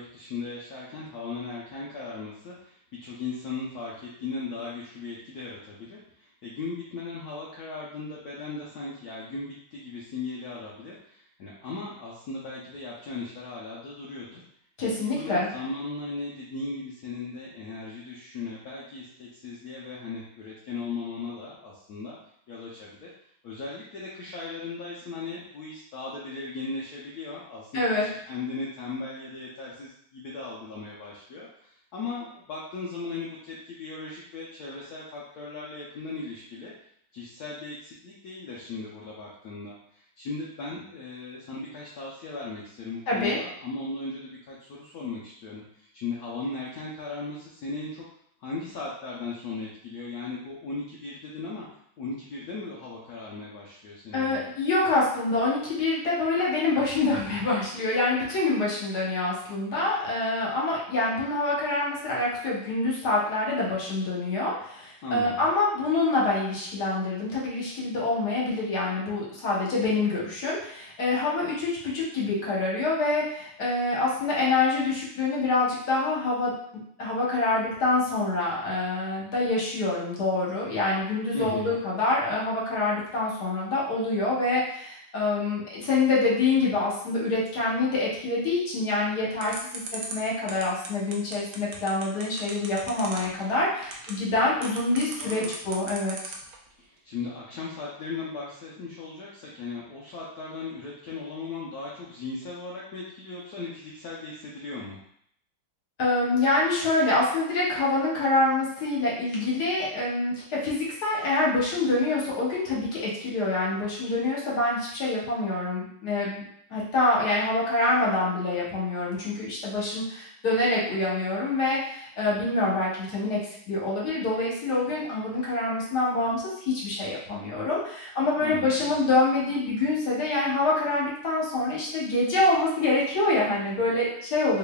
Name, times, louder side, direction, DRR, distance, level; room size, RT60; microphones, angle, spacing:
voice 1, 0.0-14.4 15.1-22.2 22.5-23.1 23.4-36.7 37.1-48.0 48.4-51.7 52.0-54.4 65.0-65.5 81.3-81.8 95.2-95.5 96.8-105.0 128.4-128.9, left 3 dB, 80° left, -5 dB, 0.8 m, -37 dB
voice 2, 14.8-15.5 27.7-28.1 43.1-43.4 54.1-76.5 77.0-96.2 106.0-116.4 116.7-123.4 123.7-134.6, left 2 dB, 60° left, -5 dB, 1.3 m, -26 dB
sound 1, 89.4-96.5, right 4 dB, 80° right, 0.8 m, -37 dB
3.9 x 3.2 x 2.2 m, 0.69 s
omnidirectional pair, 2.3 m